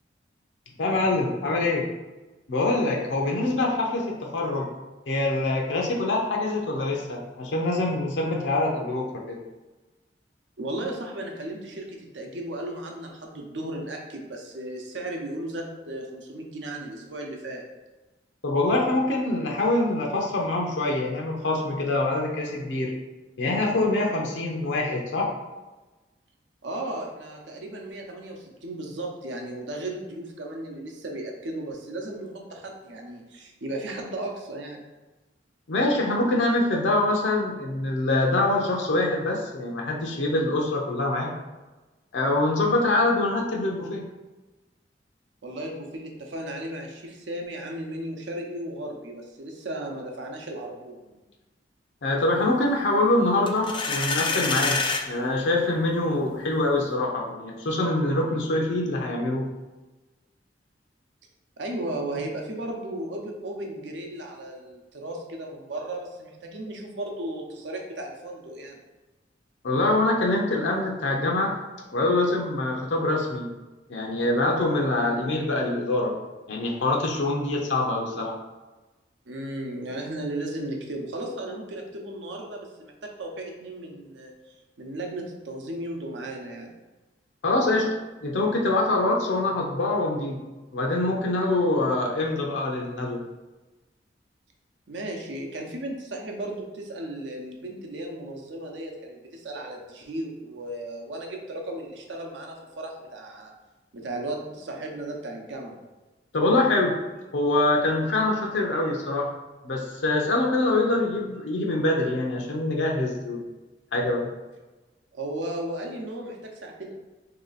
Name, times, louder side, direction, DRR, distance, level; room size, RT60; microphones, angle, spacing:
voice 1, 0.8-1.9 2.5-4.7 5.1-9.4 18.4-22.9 23.4-25.3 35.7-41.3 42.1-44.1 52.0-54.8 55.1-59.5 69.6-71.6 71.9-73.5 73.9-76.2 76.5-78.3 87.4-88.0 88.2-90.4 90.7-93.2 106.3-107.0 107.3-109.3 109.6-113.4 113.9-114.3, left 2 dB, 90° left, 0 dB, 0.6 m, -24 dB
voice 2, 10.6-17.6 26.6-34.8 45.4-51.2 61.6-68.8 79.3-86.7 94.9-103.5 103.9-105.8 115.1-116.9, right 1 dB, 85° right, 1 dB, 0.7 m, -35 dB
sound 1, 53.5-55.0, left 4 dB, 30° left, 0.3 m, -26 dB
3.2 x 2.8 x 3.9 m, 1.2 s
head